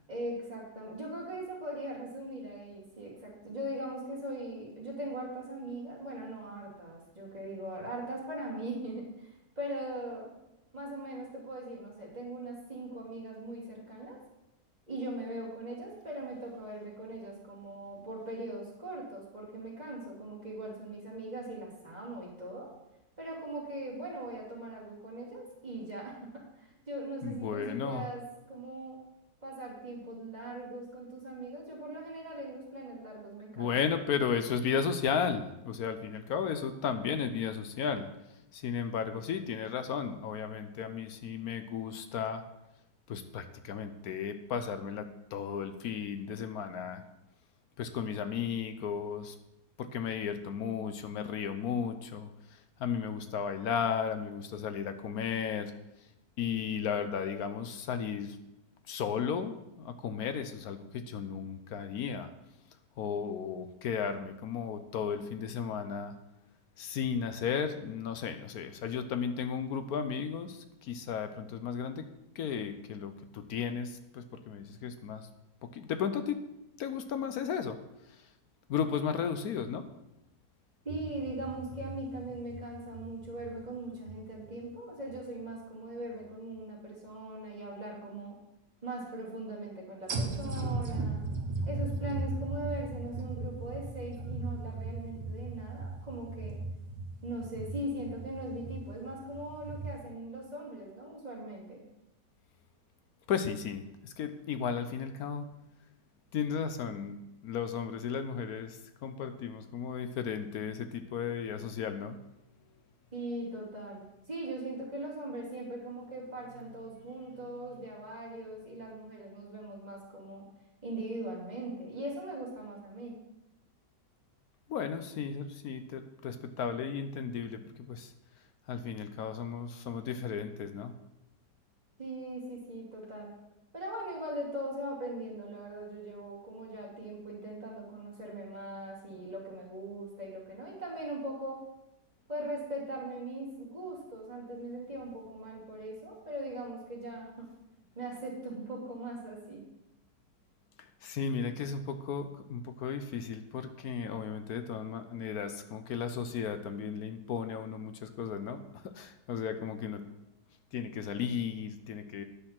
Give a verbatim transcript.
Exacto. Yo creo que se podría resumir ahí, sí, exacto. Yo digamos que soy, yo tengo hartas amigas, bueno, no hartas, yo que digo, hartas para mí, pero más o menos te puedo decir, no sé, tengo unas cinco amigas muy cercanas y yo me veo con ellas, pero me toca verme con ellas como por periodos cortos, porque me canso, como que igual son mis amigas y las amo y todo, pero como que, bueno, voy a tomar algo con ellas y ya. Yo no sé si tú sí Bueno, puedas como pasar tiempos largos con tus amigos. Yo por lo general en los planes largos me canso. bueno, pero eso es vida social. O sea, al fin y al cabo, eso también es vida social. Sin embargo, sí, tienes razón. Obviamente a mí sí me gusta, pues prácticamente pasármela todo el fin de semana, pues con mis amigos, porque me divierto mucho, me río mucho. A mí me gusta bailar, a mí me gusta salir a comer. Y la verdad, digamos, salir solo a comer, eso es algo que yo nunca haría. O quedarme como todo el fin de semana sin hacer, no sé, no sé. O sea, yo también tengo un grupo de amigos, quizá de pronto es más grande que, que lo que tú tienes, pues porque me dices que es más poquito. De pronto a ti te gusta más es eso. Grupos más reducidos, ¿no? Sí, digamos que a mí también me cansa mucho verme con mucha gente al tiempo. O sea, yo soy más como de verme con una persona y hablar como más profundamente con la persona. Esos planes como de verse, no sé, un grupo de seis y no hablar realmente de nada, como que, no sé, sí, siento que no es mi tipo. Es más como lo que hacen los hombres, ¿no? Usualmente. Pues sí, sí. Es que igual al fin y al cabo, tienes razón. Los hombres y las mujeres compartimos como diferente ese tipo de vida social, ¿no? Sí, total. Sí, yo siento que los hombres siempre como que parchan todos juntos, de a varios, y las mujeres nos vemos más como individualmente. Y eso me gusta más a mí. Bueno, sí, sí, te- respetable y entendible, porque pues al fin y al cabo somos, somos diferentes, ¿no? Sí, sí, sí, total. Pero bueno, igual de todo se va aprendiendo, la verdad. Yo llevo como ya tiempo intentando conocerme más y lo que me gusta y lo que no. Y también un poco, pues respetarme mis gustos. Antes me sentía un poco mal por eso, pero digamos que ya me acepto un poco más así. Sí, mira que es un poco, un poco difícil porque obviamente de todas maneras como que la sociedad también le impone a uno muchas cosas, ¿no? O sea, como que uno tiene que salir, tiene que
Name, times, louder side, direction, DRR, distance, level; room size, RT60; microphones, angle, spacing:
voice 1, 0.1-10.3 10.7-14.2 14.9-22.7 23.2-29.0 29.4-33.7 80.8-88.4 88.8-91.3 91.7-96.6 97.2-101.8 113.1-120.4 120.8-123.2 132.0-133.3 133.7-141.6 142.3-147.5 147.9-149.6, right 1 dB, 25° right, -4 dB, 2.8 m, -40 dB
voice 2, 27.2-28.1 33.6-42.4 43.1-47.0 47.8-49.4 49.8-55.7 56.0-56.1 56.4-58.4 58.9-62.3 63.0-66.2 66.8-72.1 72.3-75.3 75.6-76.4 76.8-77.8 78.1-78.3 78.7-79.9 103.3-105.5 106.3-112.2 124.7-128.1 128.7-130.9 150.8-160.0 160.7-162.2, left 7 dB, 65° left, 9 dB, 1.1 m, -35 dB
sound 1, 80.9-84.6 85.1-85.2 90.1-100.0, right 3 dB, 75° right, 1.9 m, -38 dB
9.8 x 6.2 x 5.8 m, 0.91 s
omnidirectional pair, 1.8 m